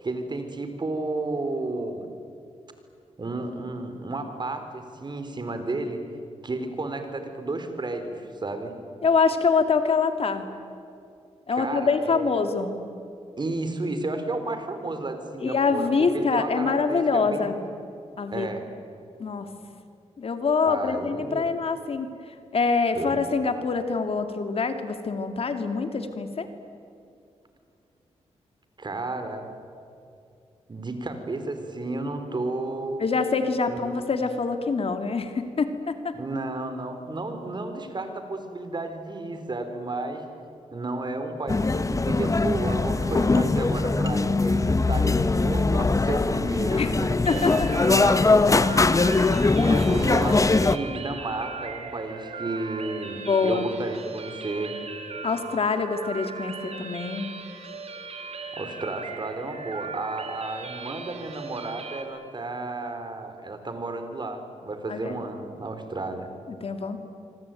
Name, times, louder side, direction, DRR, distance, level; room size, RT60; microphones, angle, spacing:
voice 1, 0.0-2.0 3.2-6.0 6.4-8.8 11.6-12.3 13.4-17.5 18.3-18.7 20.7-21.5 22.9-23.2 28.8-29.5 30.7-33.0 33.7-34.0 36.1-40.2 40.7-47.2 47.8-48.7 49.6-54.7 58.5-66.3, right 2 dB, 40° right, 7 dB, 4.1 m, -32 dB
voice 2, 9.0-10.5 11.5-12.7 15.4-17.6 18.2-18.5 19.2-19.5 20.2-22.1 22.5-26.5 33.0-36.1 46.8-46.9 47.3-47.9 53.2-53.7 55.2-57.3 64.9-65.2 66.5-67.0, left 4 dB, 55° left, 7 dB, 2.5 m, -25 dB
sound 1, 41.5-50.8, left 3 dB, 25° left, 1.1 m, -21 dB
sound 2, 47.3-62.0, right 4 dB, 60° right, 3.6 m, -38 dB
25.5 x 25.0 x 9.2 m, 2.5 s
cardioid pair, 75°, 12 cm